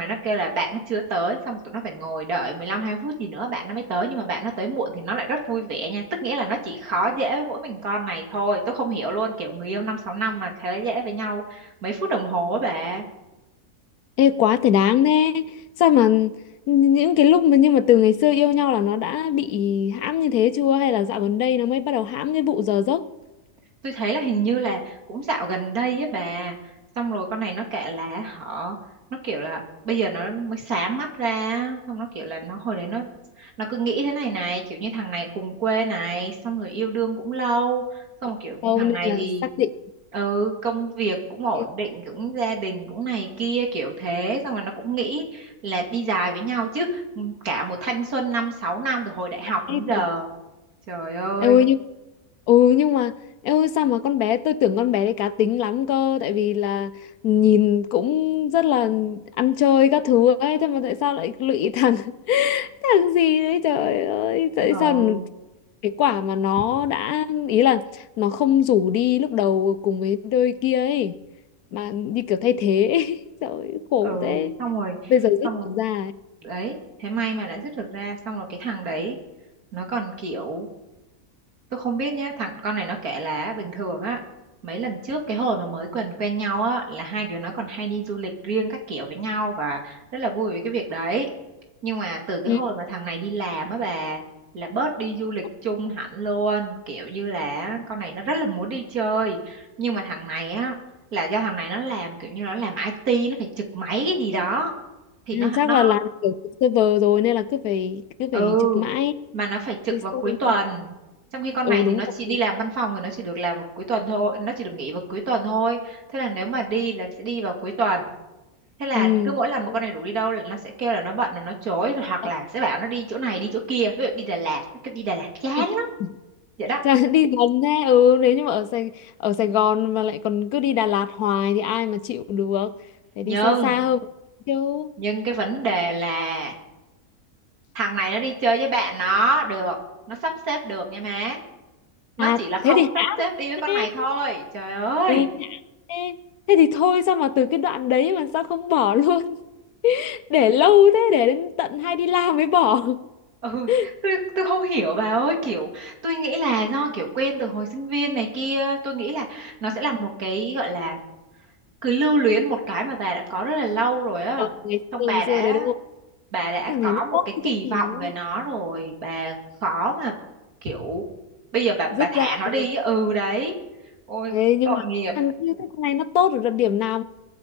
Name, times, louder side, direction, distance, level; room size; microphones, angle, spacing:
voice 1, 0.0-13.1 23.8-26.6 27.0-28.8 29.1-33.1 33.4-39.5 40.1-50.3 50.9-51.6 64.7-65.3 74.0-75.1 75.4-75.9 76.4-79.2 79.7-80.7 81.7-84.2 84.6-91.3 91.8-94.2 94.5-100.8 101.1-103.5 103.7-104.7 105.3-105.9 108.3-108.9 109.3-110.9 111.3-118.1 118.8-125.9 126.6-126.8 133.2-133.8 135.0-136.6 137.7-139.8 140.1-141.4 142.2-142.9 143.2-145.3 153.4-153.7 154.0-161.0 161.8-164.5 164.9-165.7 166.3-167.2 167.4-170.2 170.6-171.0 171.5-173.6 174.1-174.4 174.7-175.1, right 3 dB, 85° right, 2.8 m, -26 dB
voice 2, 14.2-15.5 15.8-16.4 16.7-23.0 38.6-39.7 41.6-41.7 49.7-49.8 51.4-51.8 52.5-53.1 53.4-56.9 57.2-65.2 65.8-71.1 71.7-74.6 75.1-76.1 92.5-92.6 105.3-106.3 106.6-109.1 109.9-110.5 111.7-112.0 112.3-112.4 118.9-119.4 122.2-122.3 125.6-125.7 126.8-132.7 133.2-134.0 134.5-134.9 142.2-142.4 142.6-143.2 143.7-144.1 145.1-145.5 145.9-146.2 146.5-149.4 149.8-153.0 153.7-153.9 164.4-165.8 166.7-168.1 172.0-172.6 174.3-174.8 175.2-177.0, left 10 dB, 85° left, 1.2 m, -20 dB
23.5 x 11.0 x 5.3 m
omnidirectional pair, 1.5 m